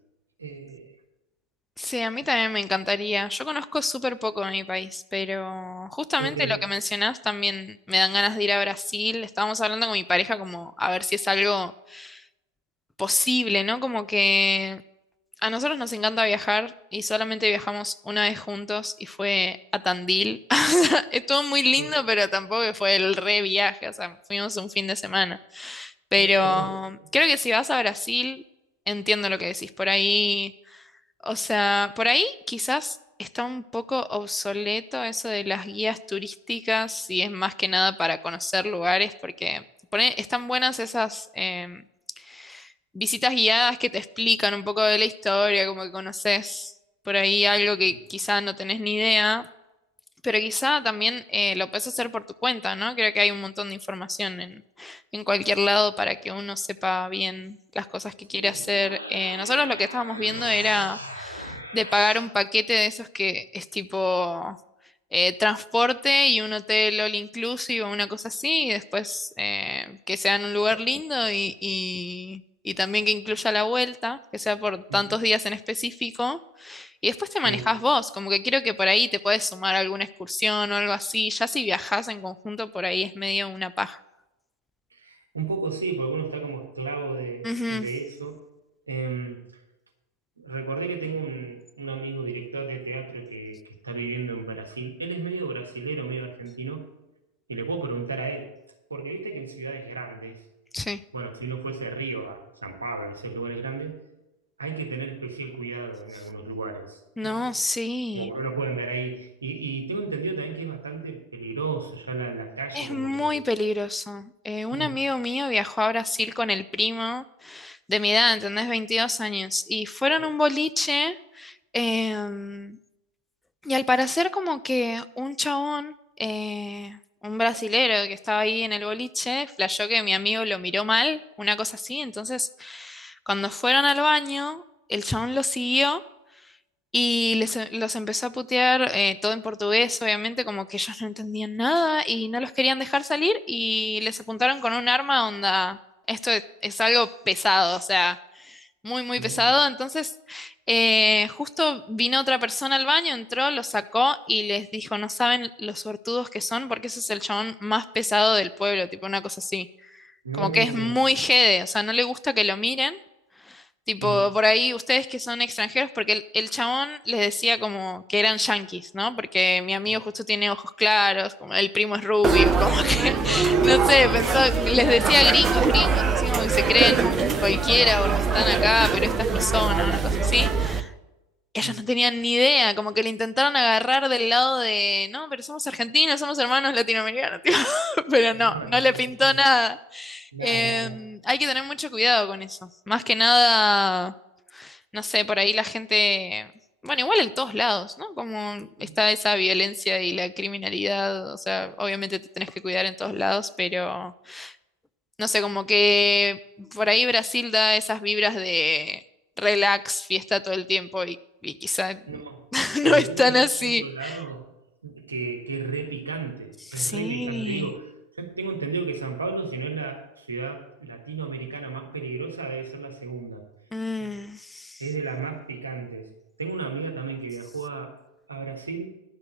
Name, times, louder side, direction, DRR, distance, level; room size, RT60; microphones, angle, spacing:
voice 1, 0.4-0.9 6.2-6.6 21.8-21.9 26.2-26.7 47.8-47.9 58.4-58.6 74.9-75.2 77.4-77.6 84.9-88.3 88.9-89.4 90.4-96.8 97.5-98.5 98.9-100.4 101.1-104.0 104.6-107.6 108.1-113.3 114.7-115.0 120.1-120.2 149.2-149.5 160.2-161.0 164.0-164.2 173.2-174.3 181.6-181.8 188.4-189.4 190.3-191.0 198.8-199.0 212.1-212.4 212.8-213.3 213.6-214.5 214.8-223.4 224.0-224.2 224.8-226.1 226.4-227.9 228.3-228.9, right 4 dB, 75° right, 4 dB, 1.6 m, -32 dB
voice 2, 1.8-12.2 13.0-14.8 15.4-28.4 28.9-30.5 31.2-39.6 39.9-41.8 42.3-42.7 42.9-46.7 47.1-49.4 50.2-64.6 65.1-84.0 87.4-87.9 100.7-101.0 107.2-108.3 112.7-122.8 123.6-125.9 126.2-127.0 127.2-134.6 134.9-136.0 136.9-145.8 146.1-148.2 148.4-159.7 160.4-163.0 163.5-180.9 181.5-192.6 192.9-194.1 194.5-196.5 196.8-204.5 205.2-206.4 206.7-209.0 209.4-211.2 211.4-212.0 212.5-214.2 216.8-217.7 223.7-224.8, left 2 dB, 5° left, 13 dB, 0.4 m, -25 dB
sound 1, 58.5-62.3, equal, 85° left, 1.0 m, -36 dB
sound 2, 172.2-180.8, right 5 dB, 20° right, 0.8 m, -23 dB
11.5 x 6.7 x 7.5 m, 0.94 s
figure-of-eight pair, 90°, 0 cm